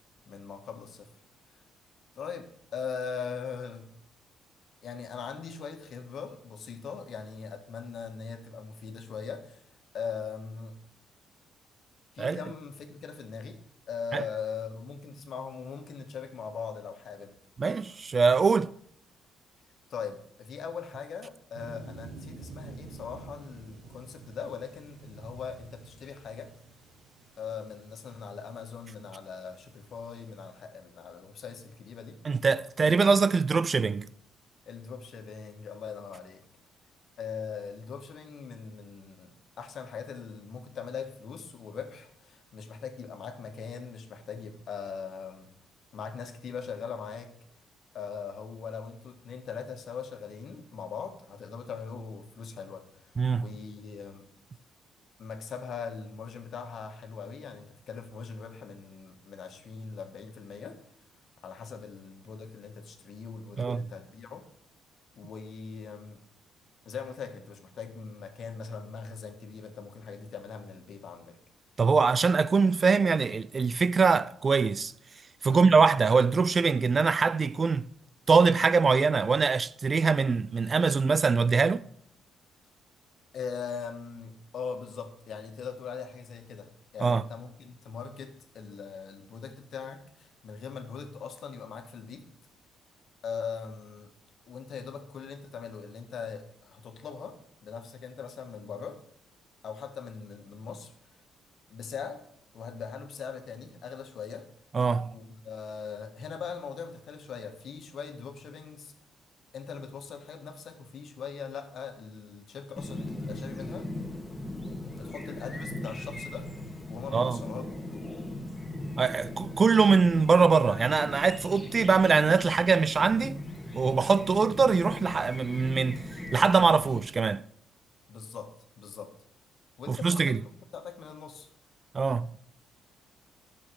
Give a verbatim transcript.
من ما قبل الصفر. طيب آه يعني انا عندي شويه خبره بسيطه، يعني اتمنى ان هي تبقى مفيده شويه. آم، في حلو. كام فكره كده في دماغي، حلو. آه ممكن تسمعهم وممكن نتشارك مع بعض لو حابب. ماشي قول. طيب في اول حاجه، آه انا نسيت اسمها ايه بصراحه الكونسبت ده، ولكن اللي هو انت بتشتري حاجه آه من مثلا من على امازون، من على شوبيفاي، من على الح- من على الويب سايتس الكبيره دي. انت تقريبا قصدك الدروب شيبينج. الدروب شيبينج، الله ينور عليك. آه الدروب شيبينج من من احسن الحاجات اللي ممكن تعملها فلوس وربح. مش محتاج يبقى معاك مكان، مش محتاج يبقى معاك ناس كتيرة شغالة معاك. آه هو لو انتوا اتنين تلاتة سوا شغالين مع بعض هتقدروا تعملوا فلوس حلوة، امم ومكسبها المارجن بتاعها حلو قوي. يعني انت بتتكلم في مارجن ربح من من عشرين ل اربعين في المية على حسب البرودكت اللي انت تشتريه والبرودكت اللي اه انت هتبيعه. وزي ما قلت لك انت مش محتاج مكان مثلا مخزن كبير، انت ممكن الحاجات دي تعملها من البيت عندك. طب هو عشان اكون فاهم يعني ال- الفكره كويس، في جمله واحده، هو الدروب شيبينج ان انا حد يكون طالب حاجه معينه وانا اشتريها من من امازون مثلا واديها له. أم، اه بالظبط، يعني تقدر تقول عليها حاجه زي كده. يعني انت اه ممكن تماركت ال- البرودكت بتاعك من غير ما البرودكت اصلا يبقى معاك في البيت. أم، وانت يا دوبك كل اللي انت تعمله اللي انت هتطلبها بنفسك انت مثلا من بره، او حتى من من من مصر بسعر، وهتبيعها له بسعر تاني اغلى شويه. اه وهنا بقى المواضيع بتختلف شويه، في شويه دروب شيبينجز انت اللي بتوصل الحاجه بنفسك، وفي شويه لا، الشركه اصلا اللي انت شاري منها بتحط الادرس بتاع الشخص ده وهما اه بيوصلوها له. آه، ك- كله من بره بره، يعني انا أنا قاعد في اوضتي بعمل اعلانات لحاجه مش عندي، وبحط اوردر يروح لح... من من- لحد ما اعرفوش كمان، بالظبط بالظبط، وانت وفلوس بتحط تجيلي. الفلوس بتاعتك من النص. اه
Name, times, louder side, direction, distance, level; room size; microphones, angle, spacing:
voice 1, 0.3-1.1 1.5-1.6 2.1-3.9 4.8-9.6 9.9-10.8 12.1-13.6 13.9-17.4 19.9-26.5 27.4-32.2 34.7-36.4 37.2-45.5 45.9-47.3 47.9-53.1 53.4-54.3 55.2-60.8 61.4-64.5 65.1-66.2 66.8-71.4 75.4-75.7 83.3-92.3 93.2-94.1 94.5-97.4 97.6-99.0 99.6-100.9 101.7-102.2 102.5-104.5 105.1-108.9 109.5-113.9 114.9-116.5 116.9-117.6 117.9-118.1 128.1-129.1 129.8-130.4 130.7-131.5, left 6 dB, 60° left, 1.6 m, -40 dB
voice 2, 17.6-18.7 32.2-34.1 53.2-53.5 63.6-63.9 71.8-74.9 75.4-77.8 78.3-81.8 87.0-87.2 104.7-105.1 117.1-117.4 119.0-123.4 123.7-126.0 126.3-127.4 129.9-130.4 131.9-132.3, right 5 dB, 40° right, 0.4 m, -23 dB
sound 1, 21.5-30.6, right 3 dB, 65° right, 3.4 m, -49 dB
Chirp tweet, 112.8-127.0, left 1 dB, 10° left, 1.9 m, -39 dB
11.5 x 6.7 x 6.4 m
supercardioid pair, 70°, 0 cm